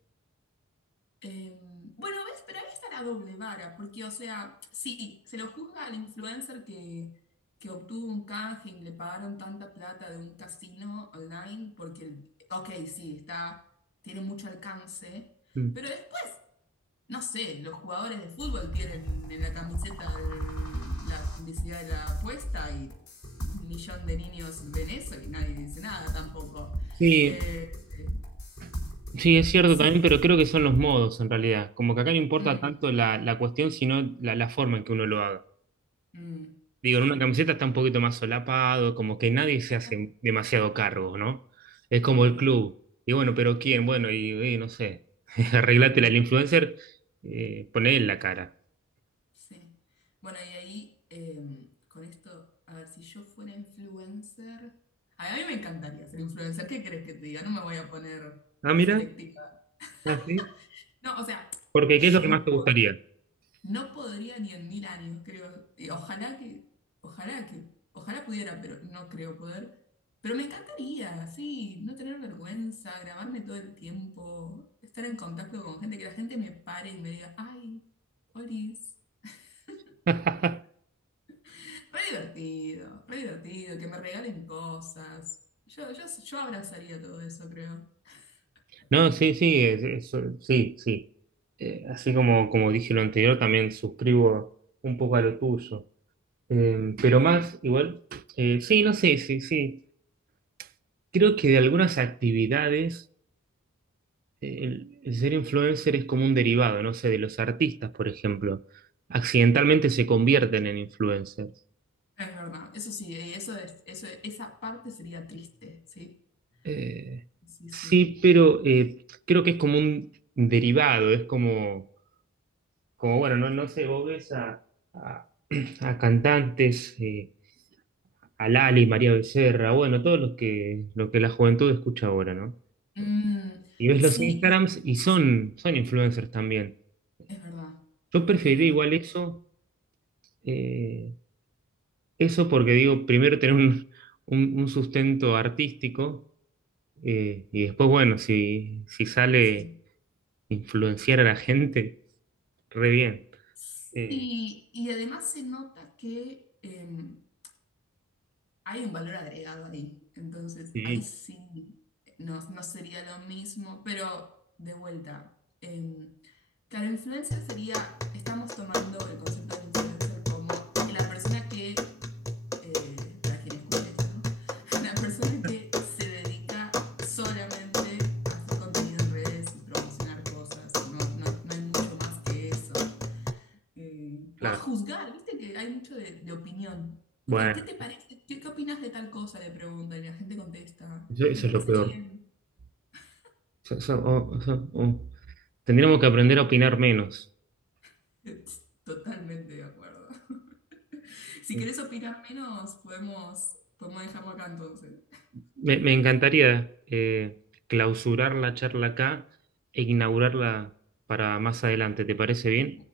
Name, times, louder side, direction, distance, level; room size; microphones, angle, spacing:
voice 1, 1.2-7.2 7.6-13.6 14.0-15.3 15.7-16.3 17.1-22.9 23.4-28.2 32.4-32.8 36.1-36.6 37.0-37.4 39.7-39.9 42.2-42.5 45.8-46.1 49.4-49.7 50.2-54.7 55.2-58.4 58.9-59.5 59.8-61.5 62.0-62.7 63.6-66.6 67.0-67.7 67.9-69.8 70.2-74.7 74.9-77.8 78.3-78.8 79.2-80.0 81.3-85.3 85.7-88.4 112.2-116.2 116.7-116.9 117.4-118.0 133.0-134.6 137.3-137.8 138.4-138.7 149.5-149.7 153.6-157.2 158.7-161.6 162.2-164.3 164.6-165.3 165.6-166.4 166.7-171.9 172.6-187.0 187.3-192.2 192.9-193.2 197.8-197.9 198.2-198.6 198.9-203.5 203.8-205.2 212.5-212.6, left 2 dB, 50° left, 2.1 m, -38 dB
sound 1, 18.4-31.0, equal, 80° left, 4.3 m, -35 dB
voice 2, 27.0-27.4 28.6-28.7 29.1-35.4 36.8-41.4 41.9-42.7 43.1-45.0 45.3-46.8 47.2-48.5 58.6-59.1 60.1-60.4 61.7-62.9 80.1-80.6 88.9-91.0 91.6-94.5 94.8-95.8 96.5-99.8 101.1-103.0 104.4-108.6 109.1-111.5 116.6-117.2 117.7-119.0 119.3-120.1 120.4-121.8 123.0-124.6 124.9-125.2 125.5-127.3 128.4-132.5 133.8-136.7 138.1-139.4 140.4-141.1 142.2-143.8 144.3-146.2 147.0-149.7 150.5-151.9 152.7-153.2 153.9-154.1 160.7-161.0 184.4-184.6 187.3-187.6 191.1-191.9 193.7-195.1 195.7-197.2 201.5-201.6 205.3-207.3 207.7-209.2 209.7-210.7 211.1-212.9, right 5 dB, 40° right, 0.3 m, -23 dB
sound 2, 167.3-183.3, left 1 dB, 15° left, 0.6 m, -33 dB
19.0 x 7.2 x 2.8 m
head